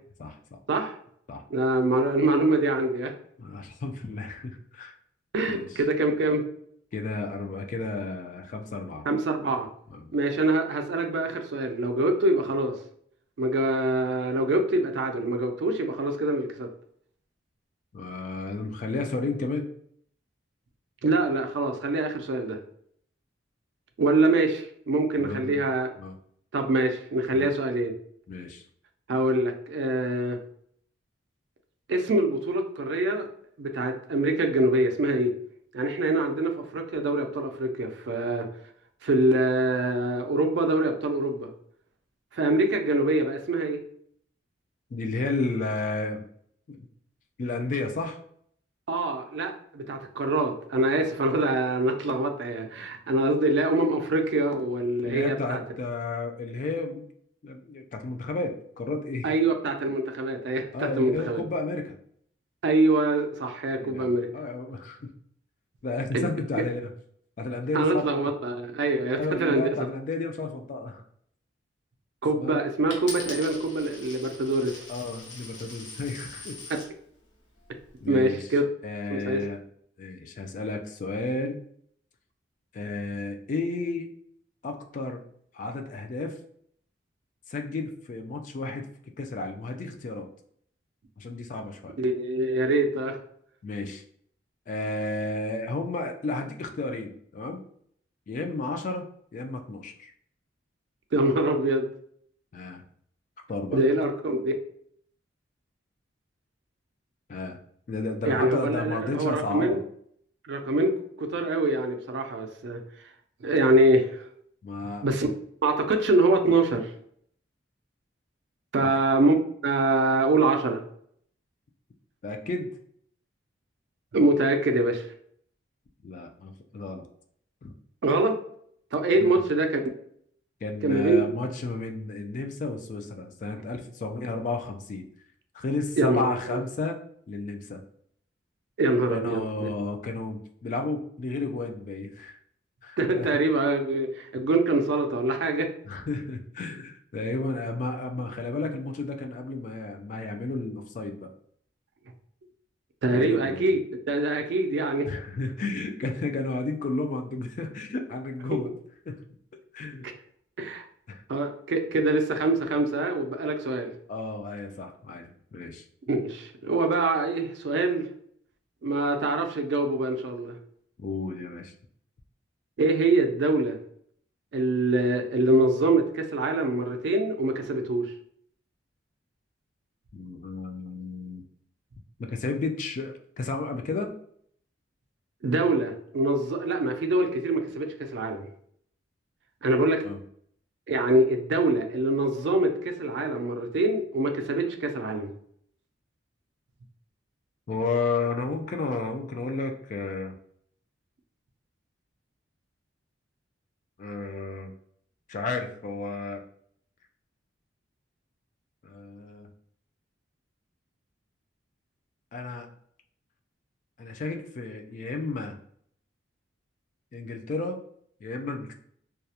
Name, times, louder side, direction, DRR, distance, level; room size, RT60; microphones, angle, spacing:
voice 1, 1.5-3.1 5.3-6.4 9.1-9.7 10.1-12.7 13.4-16.7 21.0-22.6 24.0-25.9 26.5-27.9 29.1-30.4 31.9-33.3 33.6-35.3 35.7-38.5 39.0-41.5 42.3-43.8 48.9-55.6 59.2-61.4 62.6-64.3 66.1-66.3 67.7-69.7 72.2-74.9 76.7-76.8 78.1-78.6 79.1-79.4 92.0-93.2 101.1-101.9 103.7-104.5 108.2-109.8 110.5-110.9 111.2-112.8 113.4-114.2 115.0-115.3 115.6-116.9 118.7-119.4 119.6-120.8 124.1-125.1 128.0-128.4 128.9-129.8 130.8-131.2 136.0-136.6 138.8-139.7 143.0-145.7 153.0-153.8 154.1-155.1 160.6-160.9 161.3-163.9 166.1-168.1 168.8-170.6 172.8-173.8 174.5-178.0 185.4-188.5 189.6-190.0 190.9-195.3, right 2 dB, 65° right, 5 dB, 0.4 m, -24 dB
voice 2, 3.4-4.9 5.5-5.7 6.9-9.1 9.9-10.1 17.9-19.7 25.2-25.6 26.0-26.2 27.3-27.5 28.3-28.6 44.9-46.3 46.7-46.9 47.4-48.2 55.0-57.1 57.4-59.3 60.7-62.0 63.8-65.1 65.8-66.9 67.4-68.3 69.2-71.0 72.3-72.5 74.9-76.5 78.0-78.5 78.8-79.6 80.0-81.6 82.7-84.1 84.6-85.2 85.5-86.4 87.5-88.9 89.2-90.3 91.2-91.9 93.6-94.0 94.7-97.6 98.3-100.1 102.5-102.8 103.5-103.8 107.3-107.6 107.9-109.8 114.6-115.1 118.8-118.9 122.2-122.7 126.0-127.0 127.6-127.7 129.2-129.4 130.6-135.1 135.5-137.0 137.3-137.8 139.1-142.4 142.8-143.4 145.9-151.3 153.1-153.7 155.1-158.7 159.1-159.2 159.5-160.1 161.1-161.2 164.1-165.8 171.0-171.7 180.1-181.4 182.2-184.1 190.0-190.2 197.7-200.4 204.0-204.7 205.3-206.4 208.8-209.5 212.3-212.7 214.0-215.6 217.1-217.8 218.2-218.7, left 3 dB, 45° left, 4 dB, 0.3 m, -32 dB
Coin (dropping), 72.9-76.9 77.6-78.0, left 3 dB, 80° left, 0.7 m, -41 dB
2.3 x 2.0 x 2.7 m, 0.64 s
head